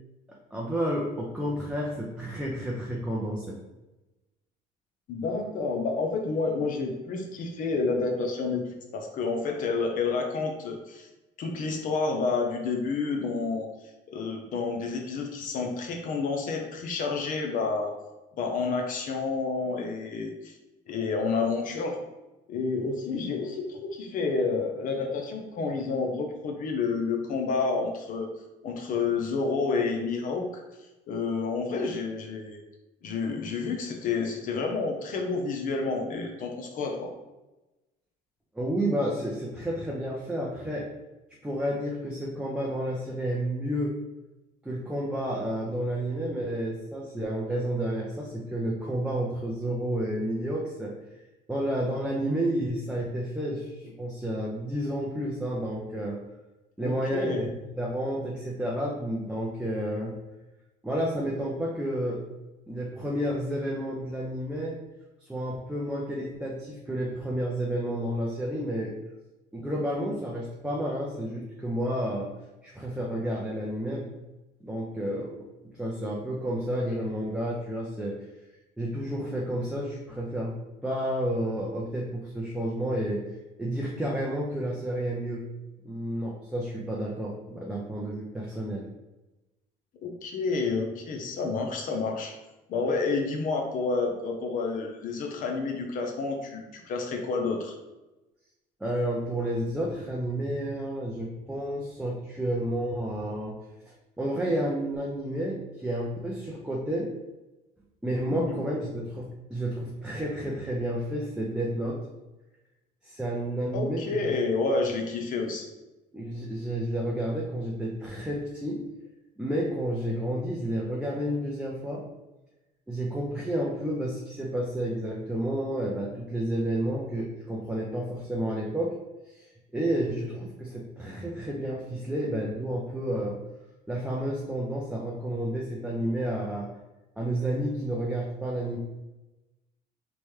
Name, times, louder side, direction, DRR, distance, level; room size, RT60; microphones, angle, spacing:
voice 1, 0.3-3.6 38.5-40.8 41.4-44.0 44.6-51.0 51.5-56.2 56.8-60.1 60.8-62.2 62.7-64.8 65.2-68.9 69.5-72.3 72.6-74.1 74.6-75.4 75.7-78.2 78.8-80.5 80.8-83.2 83.6-85.5 85.8-88.9 98.8-103.6 103.9-107.1 108.0-112.0 113.0-114.2 116.1-118.8 119.4-122.0 122.9-129.0 129.3-129.5 129.7-133.4 133.9-136.7 137.2-138.8, right 1 dB, 5° right, -3 dB, 0.4 m, -31 dB
voice 2, 5.1-11.1 11.4-13.7 14.1-17.9 18.4-20.5 20.9-22.0 22.5-28.3 28.6-30.6 31.1-32.6 33.0-37.1 56.8-57.5 90.0-92.3 92.7-97.7 108.3-108.6 113.7-115.7, left 4 dB, 55° left, 3 dB, 0.5 m, -29 dB
3.0 x 2.1 x 3.1 m, 1.0 s
cardioid pair, 100°, 17 cm